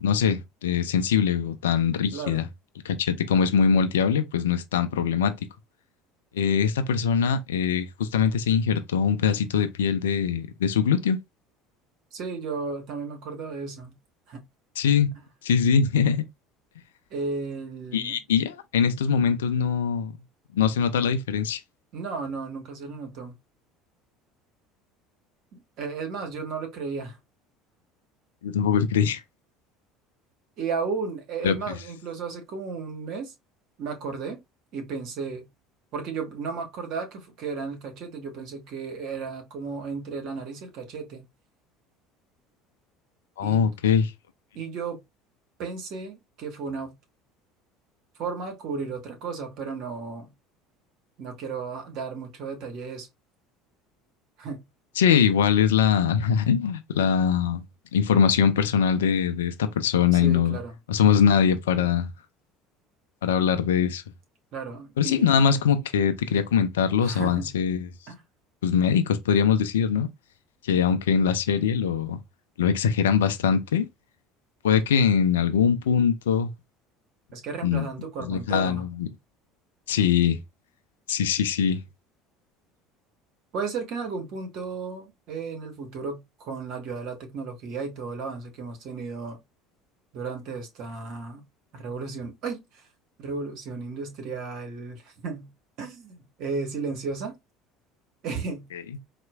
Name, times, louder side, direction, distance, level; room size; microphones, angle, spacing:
voice 1, 0.0-2.5 2.8-5.3 6.3-11.2 14.8-15.1 15.4-16.2 17.9-20.1 20.5-21.6 28.4-29.2 31.4-31.6 43.4-44.1 55.0-57.6 57.9-60.6 60.9-62.1 63.2-64.0 65.0-67.9 68.6-70.1 70.6-72.2 72.6-73.9 74.6-76.5 77.6-77.9 78.2-79.1 79.9-80.4 81.1-81.8 98.7-98.8, left 7 dB, 70° left, 0.4 m, -22 dB
voice 2, 2.1-2.4 12.1-13.9 14.3-14.4 17.1-18.2 21.9-23.3 25.5-27.2 30.6-33.3 33.8-34.4 34.7-35.5 35.9-41.2 43.4-43.7 44.5-45.0 45.6-46.9 48.2-50.3 51.2-53.1 54.4-54.7 55.1-55.2 60.1-60.8 64.5-65.3 67.0-67.5 68.1-68.2 77.3-78.8 83.5-89.4 90.1-91.4 91.7-92.9 93.2-95.5 95.8-97.4 98.2-98.7, right 4 dB, 50° right, 1.1 m, -34 dB
4.2 x 2.2 x 2.3 m
figure-of-eight pair, 65°, 0 cm